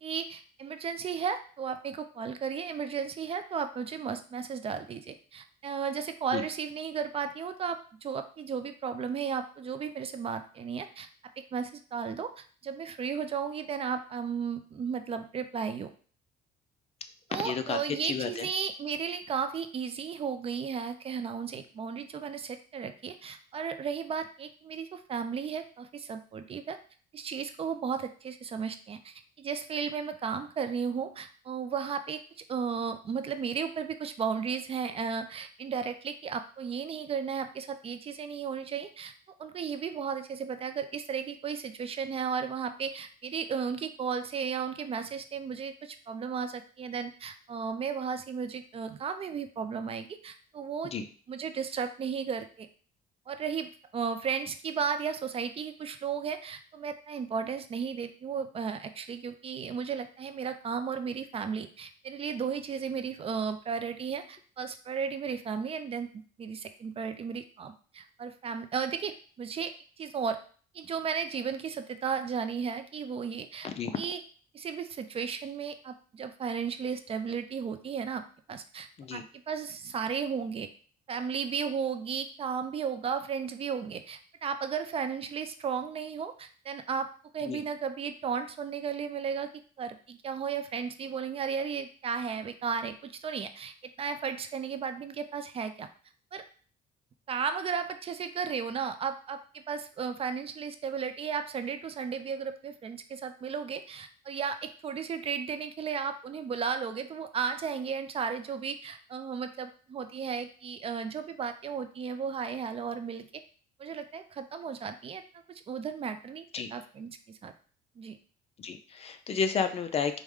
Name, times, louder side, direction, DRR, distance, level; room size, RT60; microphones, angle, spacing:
voice 1, 0.0-11.1 11.4-15.9 17.3-26.8 27.1-32.2 32.5-39.1 39.4-50.9 51.3-52.7 53.3-70.4 70.7-73.7 73.9-74.2 74.5-78.2 78.5-80.7 81.1-87.1 87.3-89.5 89.8-95.9 96.3-96.4 97.3-113.2 113.8-115.2 115.5-117.5 118.0-118.2, right 6 dB, 35° right, 9 dB, 0.4 m, -34 dB
voice 2, 17.4-18.5 50.9-51.0 73.6-74.0 79.0-79.2 87.5-87.6 116.5-116.7 118.6-120.2, left 6 dB, 35° left, 9 dB, 0.4 m, -32 dB
4.7 x 2.1 x 3.6 m, 0.42 s
cardioid pair, 110°, 17 cm